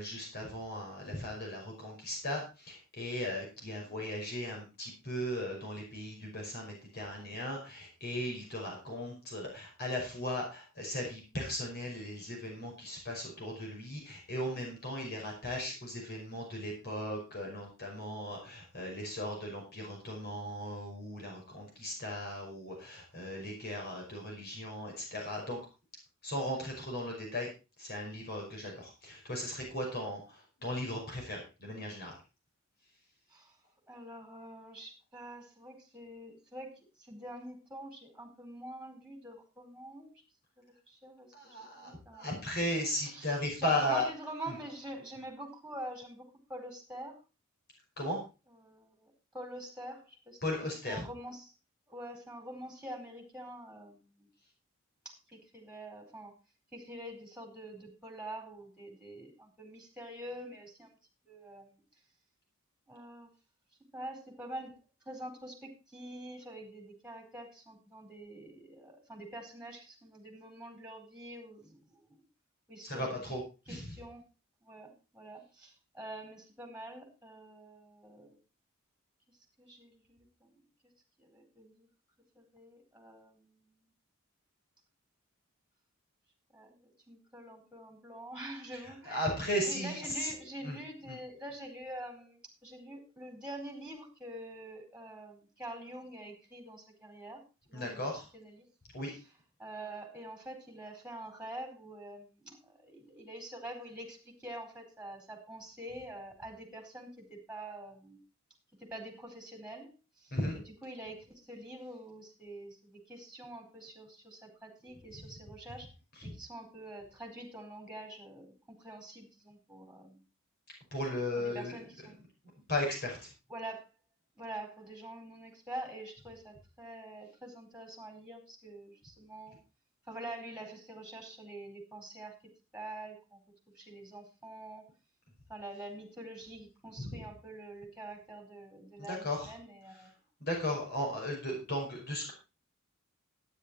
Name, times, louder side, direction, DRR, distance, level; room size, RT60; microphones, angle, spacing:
voice 1, 0.0-25.6 26.2-27.5 27.8-32.1 41.3-44.1 44.5-44.6 48.0-48.2 50.4-51.1 72.8-73.4 73.7-73.9 89.1-90.3 90.6-90.8 91.1-91.2 97.7-98.3 98.9-99.2 110.3-110.6 116.2-116.3 120.9-121.7 122.7-123.2 137.0-137.1 139.1-139.5 140.4-142.3, left 1 dB, 50° left, 0 dB, 5.4 m, -37 dB
voice 2, 33.9-40.1 40.9-42.6 43.0-47.2 48.6-51.5 51.9-54.3 55.0-56.3 56.7-61.0 61.2-61.8 62.9-63.3 63.9-64.8 65.1-72.2 72.7-73.1 73.7-74.2 74.6-78.4 79.6-80.6 81.2-81.9 82.3-83.6 86.5-97.4 97.7-98.0 98.3-98.6 99.6-108.2 108.8-109.9 110.2-115.9 116.2-120.2 121.3-122.2 123.5-123.9 124.3-129.6 130.1-132.4 132.7-133.4 133.7-134.9 135.5-140.1, right 1 dB, 5° right, 2 dB, 4.5 m, -46 dB
12.5 x 10.0 x 4.4 m, 0.30 s
head